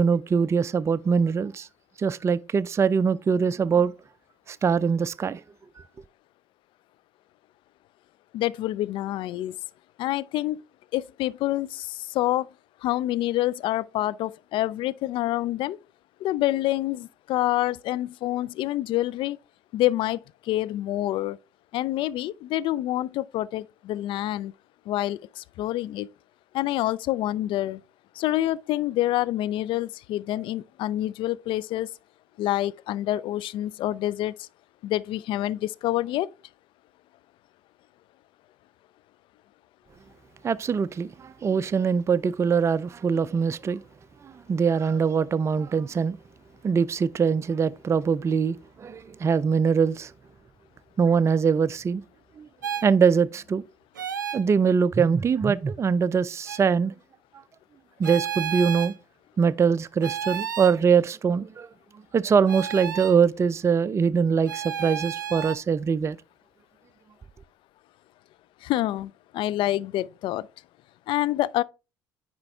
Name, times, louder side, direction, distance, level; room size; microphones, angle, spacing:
voice 1, 0.0-1.7 2.0-3.9 4.5-5.4 5.8-5.9 40.4-43.8 44.2-46.2 46.6-50.1 51.0-52.0 52.4-52.5 52.8-53.6 54.3-56.9 58.0-58.9 59.4-61.7 62.1-66.2, right 6 dB, 30° right, 0.4 m, -23 dB
voice 2, 8.3-9.6 10.0-10.6 10.9-12.5 12.8-15.8 16.2-19.4 19.7-21.4 21.7-24.5 24.9-26.1 26.5-27.8 28.2-31.9 32.4-34.5 34.8-36.3 68.6-70.5 71.1-71.6, left 15 dB, 55° left, 0.4 m, -27 dB
sound 1, 52.6-52.9 54.0-54.4 56.5-56.6 58.0-59.0 60.0-60.8 62.5-63.2 64.5-65.6, right 8 dB, 90° right, 0.5 m, -31 dB
9.7 x 4.4 x 3.5 m
hypercardioid pair, 55°, 10 cm